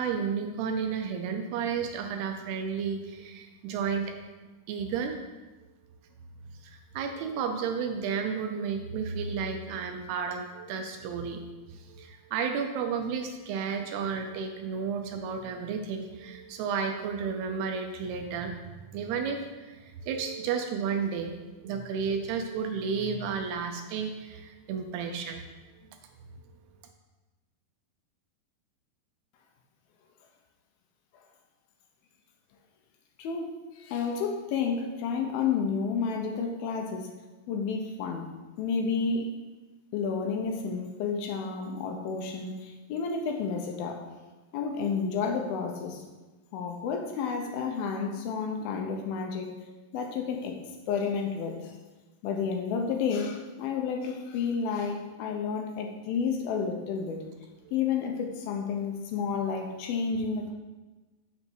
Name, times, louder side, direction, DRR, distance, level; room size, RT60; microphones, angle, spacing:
voice 1, 0.0-4.1 4.7-5.2 6.6-11.4 11.7-18.6 18.9-21.4 21.6-25.4 57.6-57.7, right 6 dB, 80° right, 5 dB, 2.6 m, -32 dB
voice 2, 33.2-37.1 37.5-38.3 38.6-39.3 39.9-44.0 44.5-46.0 46.5-49.6 49.9-51.8 52.2-57.3 57.7-60.5, left 5 dB, 75° left, 2 dB, 2.3 m, -31 dB
7.0 x 6.6 x 4.5 m, 1.2 s
omnidirectional pair, 4.8 m